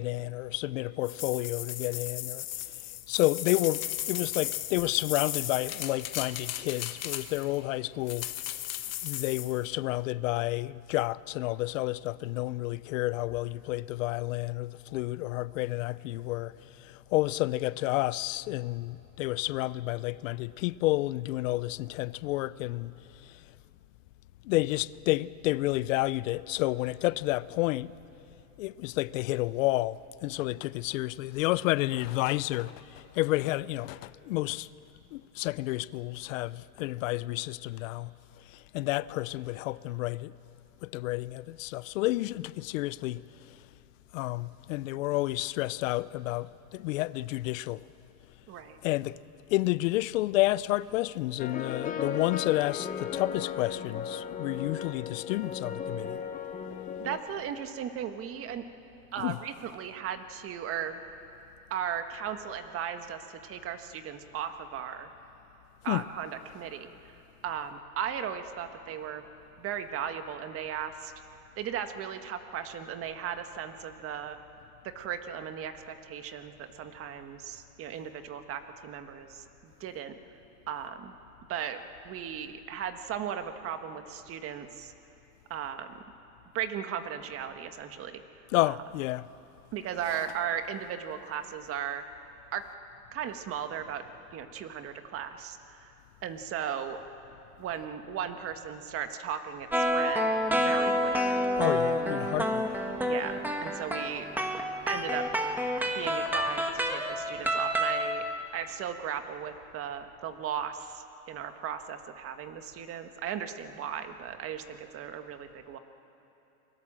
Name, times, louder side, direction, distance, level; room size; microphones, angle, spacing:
voice 1, 0.0-2.4 3.1-8.3 9.0-22.9 23.2-23.4 24.4-27.9 28.6-34.7 35.1-38.1 38.5-40.3 40.8-43.6 44.1-47.8 48.8-49.2 49.5-56.2 59.2-59.4 65.9-66.0 88.5-89.3 101.6-102.7, left 18 dB, 60° left, 0.6 m, -30 dB
sound 1, 1.0-7.6 8.1-9.6, left 14 dB, 35° left, 1.3 m, -36 dB
voice 2, 48.5-48.8 57.0-58.6 59.1-61.0 61.7-65.1 65.8-66.9 67.4-69.2 69.6-71.1 71.6-74.4 74.8-80.1 80.7-81.1 81.5-81.8 82.0-84.9 85.5-86.0 86.5-88.2 88.6-88.8 89.7-92.0 92.5-92.6 93.1-94.0 94.3-95.9 96.2-97.0 97.6-101.5 103.0-104.3 104.9-105.5 105.9-108.3 108.5-115.8, right 8 dB, 30° right, 1.5 m, -36 dB
sound 2, 51.4-57.2, left 7 dB, 15° left, 1.0 m, -36 dB
sound 3, 99.7-108.1, equal, 5° right, 1.8 m, -28 dB
29.5 x 21.0 x 7.6 m
supercardioid pair, 140°, 46 cm